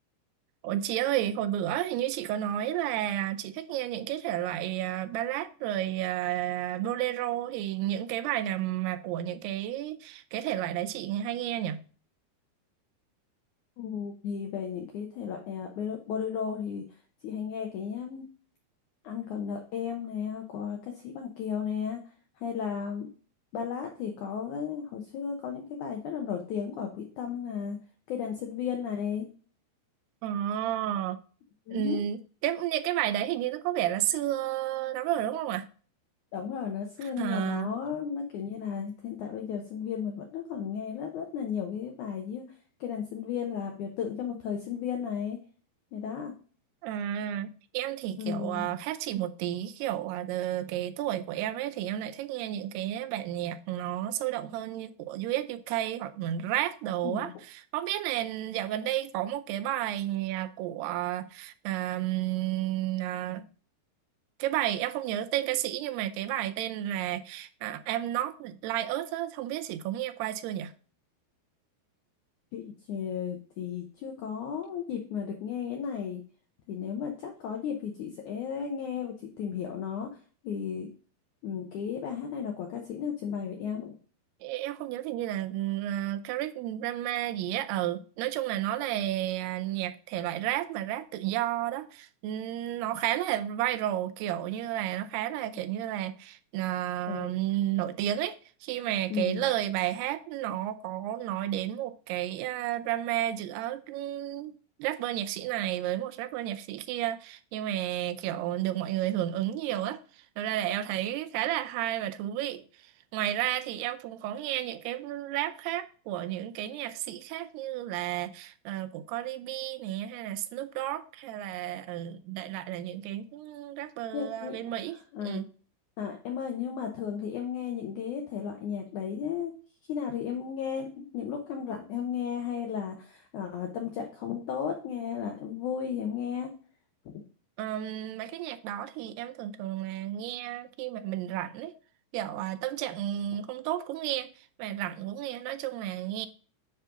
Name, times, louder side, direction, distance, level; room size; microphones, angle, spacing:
voice 1, 0.6-11.8 30.2-31.2 31.7-35.7 37.0-37.7 46.8-63.4 64.4-70.7 84.4-98.4 98.6-104.5 104.8-125.4 137.6-141.7 142.1-146.3, right 12 dB, 85° right, 2.6 m, -32 dB
voice 2, 13.8-16.8 17.2-18.2 19.0-22.0 22.4-23.1 23.5-27.8 28.1-29.3 31.7-32.0 36.3-42.4 42.8-45.4 45.9-46.3 48.2-48.7 57.0-57.3 72.5-76.2 76.7-80.1 80.4-80.9 81.4-83.9 97.1-97.3 99.1-99.4 124.1-124.6 125.1-125.4 126.0-129.5 129.9-136.5, left 7 dB, 80° left, 1.7 m, -34 dB
9.7 x 3.7 x 3.8 m
omnidirectional pair, 4.7 m